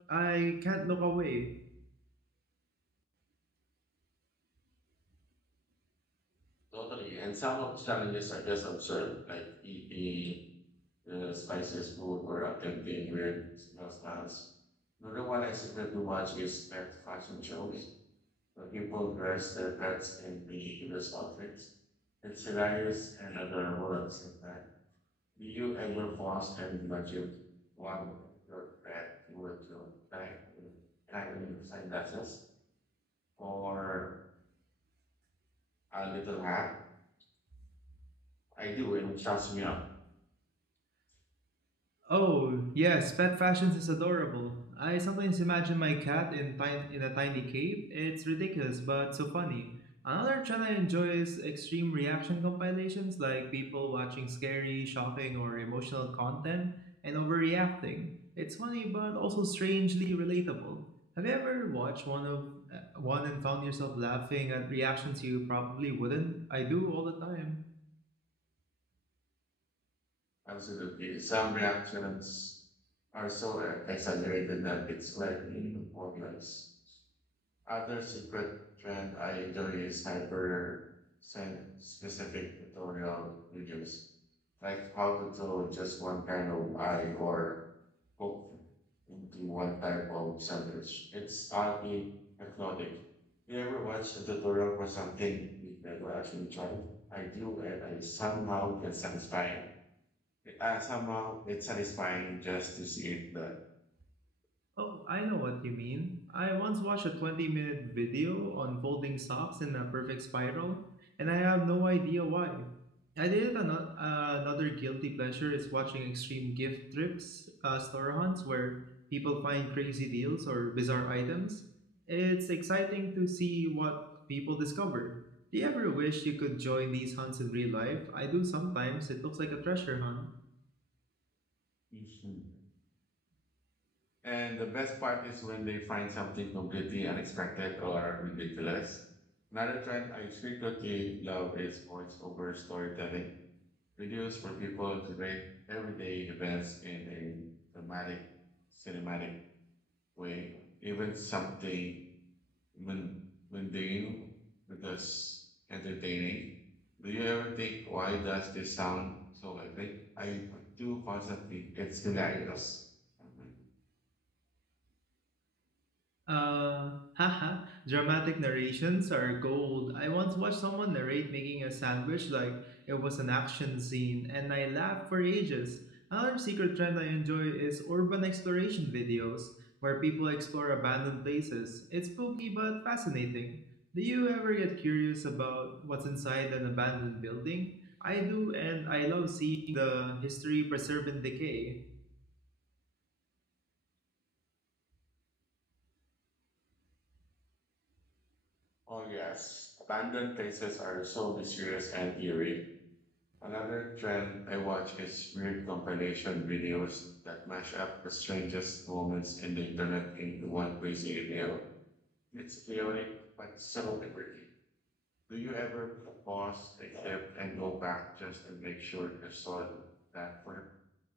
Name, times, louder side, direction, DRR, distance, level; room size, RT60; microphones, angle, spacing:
voice 1, 0.1-1.5 42.0-49.7 50.0-56.7 57.0-58.1 58.4-60.8 61.2-67.6 104.8-110.8 111.2-112.7 113.2-118.8 119.1-121.6 122.1-124.0 124.3-125.1 125.5-130.3 166.3-175.8 176.1-179.5 179.8-183.6 183.9-187.7 188.0-191.7, right 2 dB, 55° right, 7 dB, 0.9 m, -33 dB
voice 2, 6.7-10.4 11.1-14.5 15.0-17.9 18.6-21.7 22.2-24.7 25.4-27.3 27.8-30.8 31.1-32.4 33.4-34.1 35.9-36.7 38.6-39.8 70.4-72.5 73.1-77.0 77.7-78.5 78.8-80.8 81.2-84.0 84.6-87.6 88.2-88.6 89.1-92.1 92.4-93.0 93.5-96.8 97.1-99.7 100.4-103.6 131.9-132.5 134.2-139.0 139.5-143.3 144.0-147.4 147.7-148.2 148.7-149.4 150.2-152.0 152.7-153.2 153.5-154.3 154.7-155.4 155.7-156.5 157.0-162.8 163.2-163.5 198.9-202.6 203.4-211.6 212.3-214.5 215.3-219.8 220.1-220.6, left 1 dB, 10° left, 2 dB, 1.4 m, -38 dB
11.0 x 8.3 x 3.9 m, 0.76 s
head